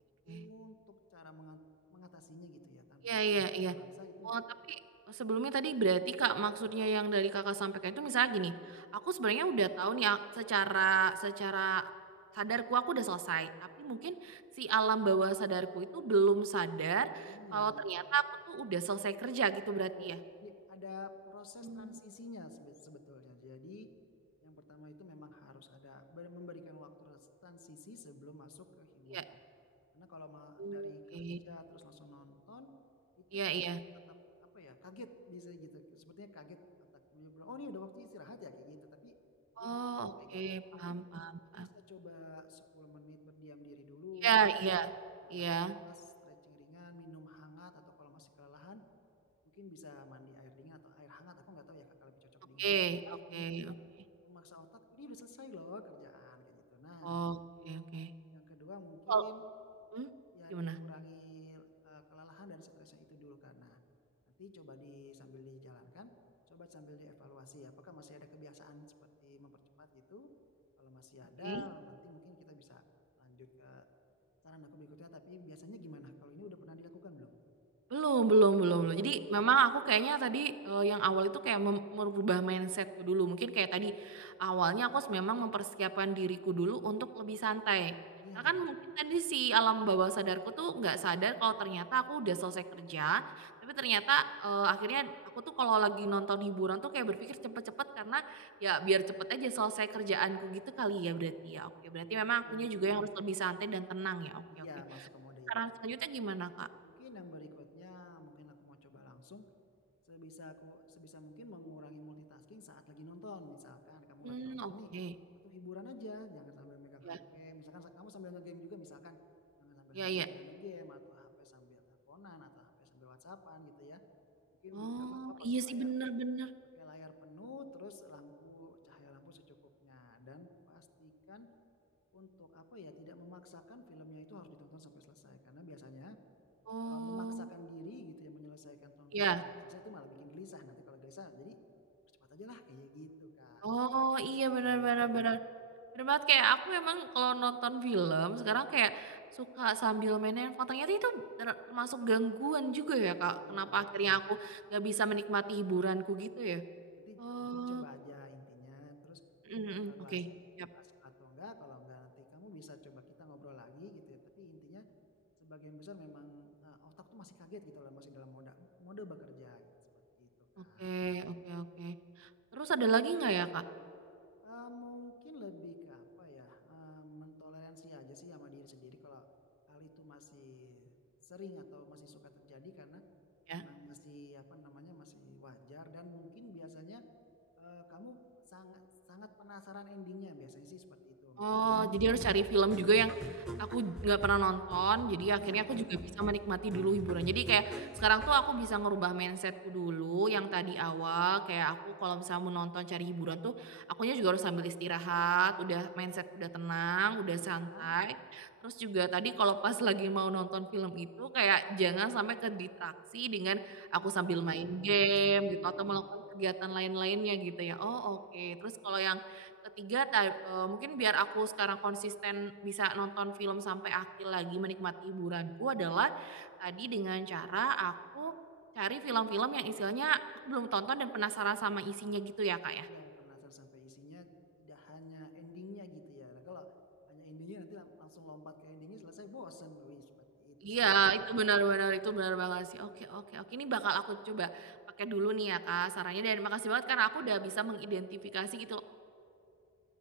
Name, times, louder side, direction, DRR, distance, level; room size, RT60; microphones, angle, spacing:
voice 1, 0.3-1.6 1.9-3.0 3.7-4.3 17.2-17.9 19.9-20.1 20.4-23.9 24.4-29.2 29.9-32.7 33.2-33.4 34.1-34.2 34.5-36.6 36.9-39.1 39.6-40.4 40.7-41.0 41.5-44.4 45.2-45.5 45.8-48.8 49.6-52.7 53.3-53.8 54.2-57.2 58.3-59.5 60.3-63.8 64.3-66.1 66.5-68.9 69.2-70.3 70.8-72.8 73.2-73.8 74.4-77.3 78.7-79.1 88.2-88.6 102.4-102.7 104.6-105.5 106.8-109.5 110.1-114.9 115.4-119.2 119.6-124.0 124.6-125.9 126.7-131.5 132.1-136.2 136.8-141.6 142.3-143.7 144.6-145.4 153.3-153.9 157.0-159.2 159.6-160.3 160.7-164.9 165.4-169.6 170.2-170.3 170.5-170.9 174.4-179.2 179.7-180.9 181.2-183.0 183.5-187.0 187.6-188.2 188.5-188.8 189.1-191.7 195.4-195.8 207.3-207.9 214.1-215.7 216.2-216.4 232.9-234.3 234.6-236.7 237.1-240.1 240.4-241.1, left 2 dB, 80° left, 9 dB, 1.0 m, -51 dB
voice 2, 3.0-3.8 4.2-4.4 5.1-11.9 12.3-13.5 13.8-20.2 21.6-22.0 29.1-29.2 30.6-31.4 33.3-33.8 39.6-41.7 44.2-44.9 45.3-45.8 52.6-53.0 53.3-53.7 57.0-58.1 59.1-59.2 59.9-60.1 60.5-60.8 71.4-71.7 77.9-87.9 88.4-104.4 105.5-106.7 114.2-115.1 117.0-117.2 119.9-120.3 124.7-126.5 136.7-137.5 139.1-139.4 143.6-145.4 145.9-156.6 157.2-157.8 159.5-160.3 170.6-173.6 183.5-183.6 191.4-219.5 219.8-228.3 228.8-230.2 230.5-232.9 240.6-248.8, right 5 dB, 70° right, 13 dB, 0.5 m, -32 dB
sound 1, 191.7-199.3, equal, 5° right, 0.4 m, -45 dB
14.0 x 12.0 x 8.2 m, 2.6 s
head